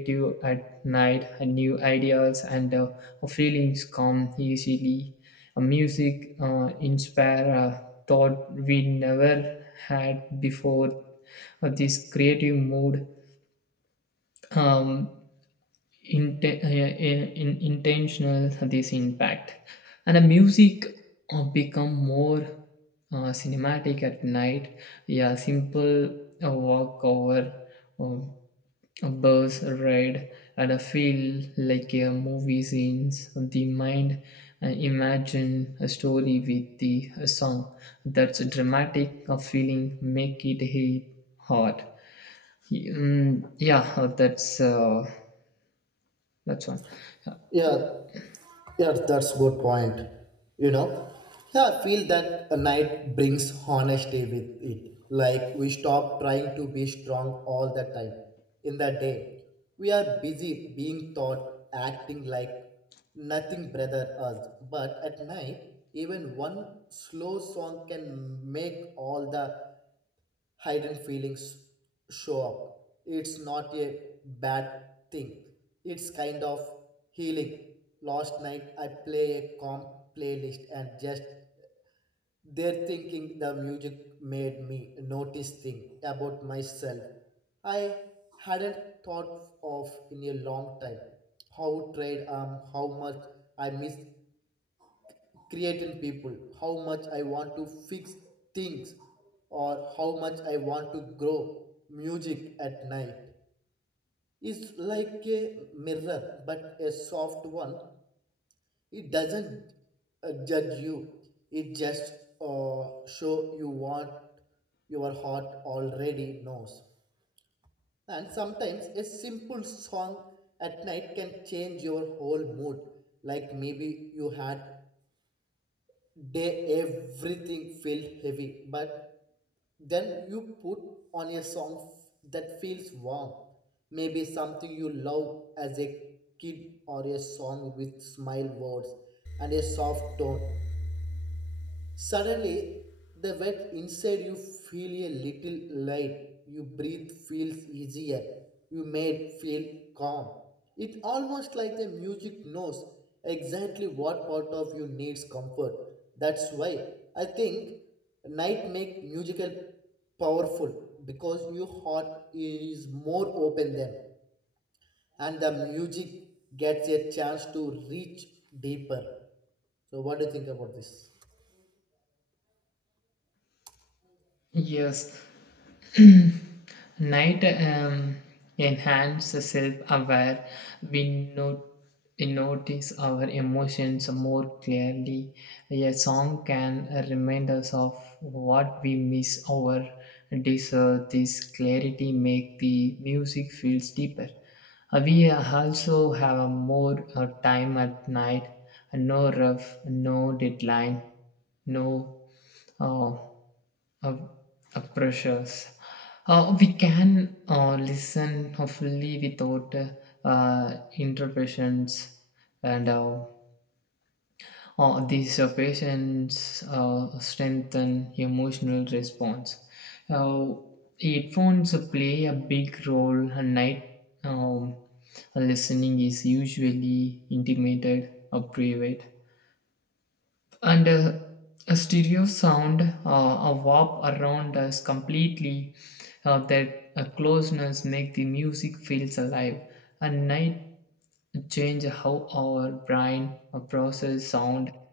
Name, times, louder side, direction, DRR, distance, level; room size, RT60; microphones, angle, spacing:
voice 1, 0.0-5.1 5.4-7.8 8.1-11.0 11.3-13.0 14.5-15.1 16.0-20.9 21.3-22.5 23.1-27.5 28.0-28.3 29.0-41.0 41.4-42.4 42.7-45.2 46.5-47.4 174.5-175.3 175.8-178.2 178.6-181.6 182.2-188.0 188.2-194.3 194.6-201.0 201.7-202.1 202.8-203.2 204.0-204.3 204.7-209.9 210.2-212.1 212.6-213.3 214.4-220.6 221.0-223.8 224.2-224.7 225.1-229.1 230.6-231.2 231.7-239.6 240.0-240.6 241.3-244.7, left 2 dB, 60° left, 8 dB, 1.4 m, -25 dB
voice 2, 47.5-48.0 48.4-50.2 50.6-54.8 55.1-58.1 58.6-59.2 59.8-61.4 61.7-62.5 63.2-65.6 65.9-66.7 66.9-69.6 70.6-71.5 72.1-72.6 73.1-74.0 74.2-74.7 75.1-75.3 75.8-76.6 77.2-77.5 78.0-79.9 80.2-81.2 82.4-87.1 87.6-88.0 88.3-89.3 89.6-91.0 91.5-93.2 93.6-94.0 95.0-95.1 95.5-98.1 98.5-98.9 99.5-101.5 101.9-103.2 104.4-107.8 108.9-109.6 110.2-111.1 111.5-112.1 112.4-114.1 114.9-116.8 118.1-120.2 120.6-122.8 123.2-124.7 126.2-128.9 129.8-130.8 131.1-131.8 132.2-133.3 133.9-136.0 136.4-138.9 139.4-140.4 142.0-142.7 143.2-146.2 146.5-148.3 148.7-150.3 150.8-152.8 153.2-155.8 156.2-156.8 157.1-157.7 158.2-159.6 160.2-163.9 165.2-166.1 166.5-168.1 168.5-169.1 169.9-171.0, right 1 dB, 25° right, 7 dB, 3.6 m, -32 dB
sound 1, 139.2-143.3, equal, 90° left, 4.4 m, -37 dB
27.0 x 26.5 x 5.7 m, 0.73 s
head